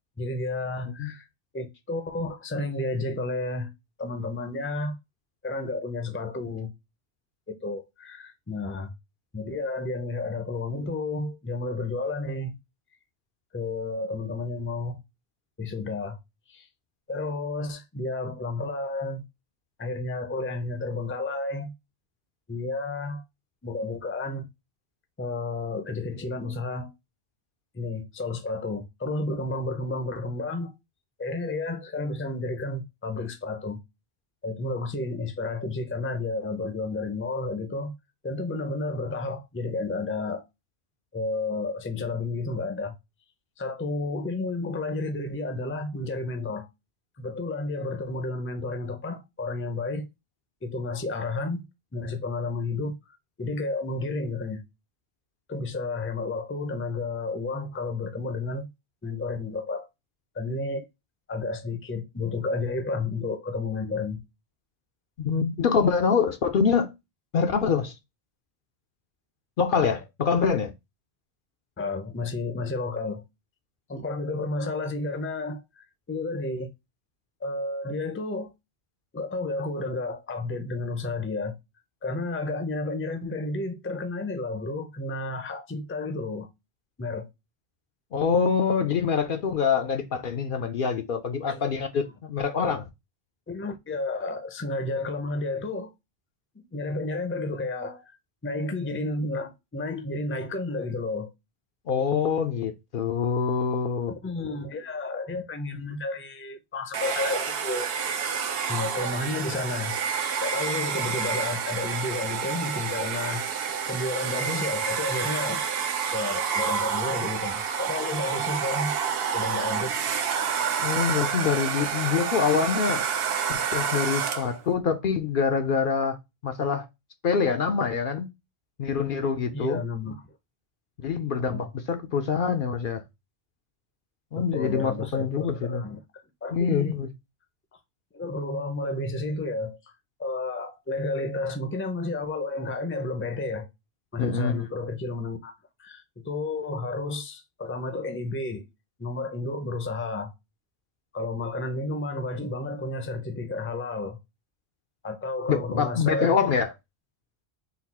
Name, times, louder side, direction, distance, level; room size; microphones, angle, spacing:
voice 1, 0.2-1.2 1.5-3.7 4.0-5.0 5.4-6.7 7.5-8.9 9.3-12.6 13.5-15.0 15.6-16.2 16.5-16.7 17.1-19.2 19.8-21.7 22.5-23.2 23.6-24.5 25.2-26.9 27.7-30.7 31.2-33.8 34.4-37.9 38.2-40.5 41.1-43.0 43.6-46.7 47.2-50.1 50.6-51.6 51.9-53.0 53.4-54.6 55.5-58.7 59.0-59.9 60.3-60.9 61.3-64.2 71.8-73.2 73.9-76.7 77.4-78.5 79.1-81.6 82.0-86.5 87.0-87.3 91.5-91.7 93.5-95.9 96.5-98.1 98.4-101.3 104.1-107.9 108.7-110.0 110.4-115.6 116.1-118.9 119.3-120.0 129.5-130.2 131.5-131.7 134.3-136.0 136.4-136.9 138.1-139.8 140.2-143.7 144.1-145.5 145.8-148.6 149.0-150.3 151.1-154.2 155.0-156.5, left 2 dB, 15° left, 0.5 m, -31 dB
voice 2, 65.2-66.9 67.3-68.0 69.6-70.7 88.1-92.9 101.9-104.1 120.8-123.0 123.5-126.2 126.4-126.8 127.2-128.3 128.8-129.8 131.0-133.0 134.3-135.8 136.5-137.1 144.2-144.6 155.5-156.7, left 6 dB, 60° left, 0.7 m, -25 dB
Domestic sounds home sounds, 106.9-124.6, right 7 dB, 65° right, 0.8 m, -29 dB
4.1 x 2.4 x 4.1 m
omnidirectional pair, 1.1 m